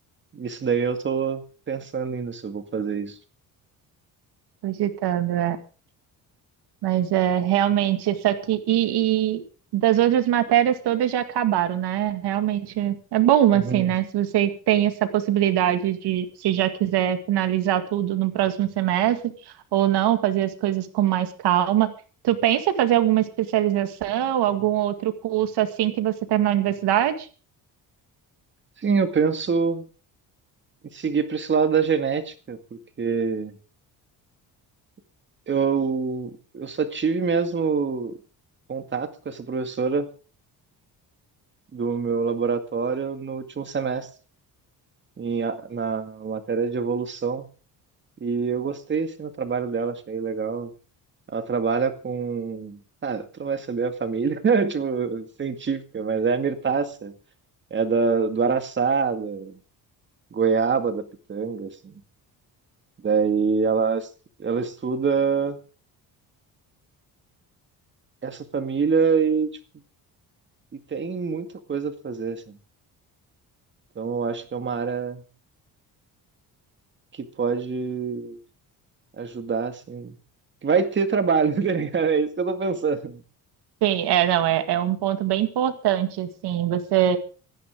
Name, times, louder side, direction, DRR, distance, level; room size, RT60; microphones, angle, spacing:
voice 1, 0.3-1.4 1.7-3.2 13.5-13.9 28.8-29.8 30.9-32.6 33.0-33.5 35.5-38.1 38.7-40.1 41.7-44.1 45.2-47.4 48.2-50.7 51.3-57.1 57.7-59.6 60.3-61.0 61.3-61.9 63.0-64.1 64.4-65.6 68.2-69.6 70.9-72.6 74.0-75.2 77.2-78.4 79.2-80.1 80.6-83.2, right 5 dB, 30° right, 8 dB, 2.1 m, -25 dB
voice 2, 4.6-5.6 6.8-9.4 9.7-19.3 19.7-21.9 22.2-27.3 83.8-87.2, right 12 dB, 75° right, 8 dB, 2.1 m, -22 dB
26.0 x 10.5 x 3.7 m, 0.37 s
cardioid pair, 165°, 40 cm